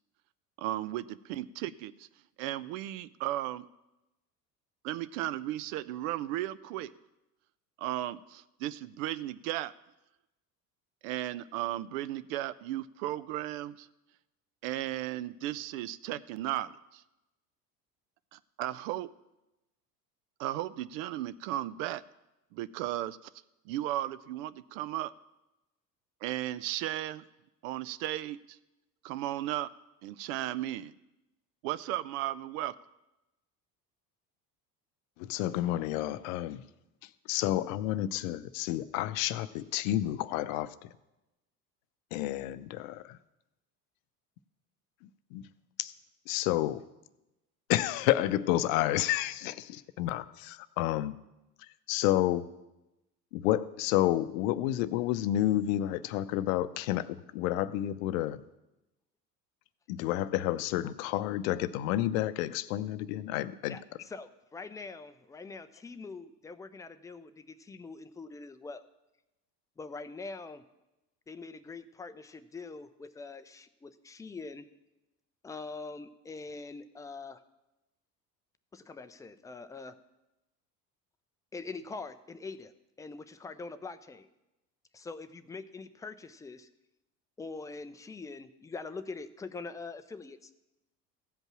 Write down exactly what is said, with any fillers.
um, with the pink tickets. And we, um, let me kind of reset the room real quick. Um, this is Bridging the Gap and um, Bridging the Gap Youth Programs. And this is Tech and Knowledge. I hope I hope the gentleman come back, because you all, if you want to come up and share on the stage, come on up and chime in. What's up, Marvin? Welcome. What's up? Good morning, y'all. Um, so I wanted to see, I shop at Temu quite often. And uh, so I get those eyes. nah. Um, so what, so what was it? What was Nuvi like talking about? Can I, would I be able to, do I have to have a certain card? Do I get the money back? Explain that again. I, I, yeah, so right now, right now, Temu, they're working out a deal with, to get Temu included as well. But right now, they made a great partnership deal with uh with Shein, um, and uh, what's the company I said? Uh, uh, and any card in A D A, and which is Cardano blockchain. So if you make any purchases on Shein, you got to look at it. Click on the uh, affiliates.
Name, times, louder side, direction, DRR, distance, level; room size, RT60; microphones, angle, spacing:
voice 1, 0.6-2.1 2.4-3.7 4.8-6.9 7.8-9.7 11.0-13.9 14.6-17.0 18.3-19.1 20.4-22.0 22.5-23.2 23.7-25.1 26.2-27.2 27.6-28.6 29.0-29.7 30.0-30.9 31.6-32.7, right 14 dB, 55° right, 18 dB, 0.5 m, -35 dB
voice 2, 35.2-36.6 37.3-40.9 42.1-43.2 45.3-45.4 45.8-45.9 46.3-46.8 47.7-51.1 51.6-52.5 53.3-58.4 59.9-63.8, left 14 dB, 55° left, 14 dB, 0.7 m, -30 dB
voice 3, 63.7-68.9 69.8-70.6 71.3-74.7 75.4-77.4 78.7-80.0 81.5-82.7 83.0-84.3 84.9-86.7 87.4-90.6, left 4 dB, 5° left, 10 dB, 0.4 m, -43 dB
15.5 x 5.3 x 7.3 m, 0.97 s
figure-of-eight pair, 70°, 49 cm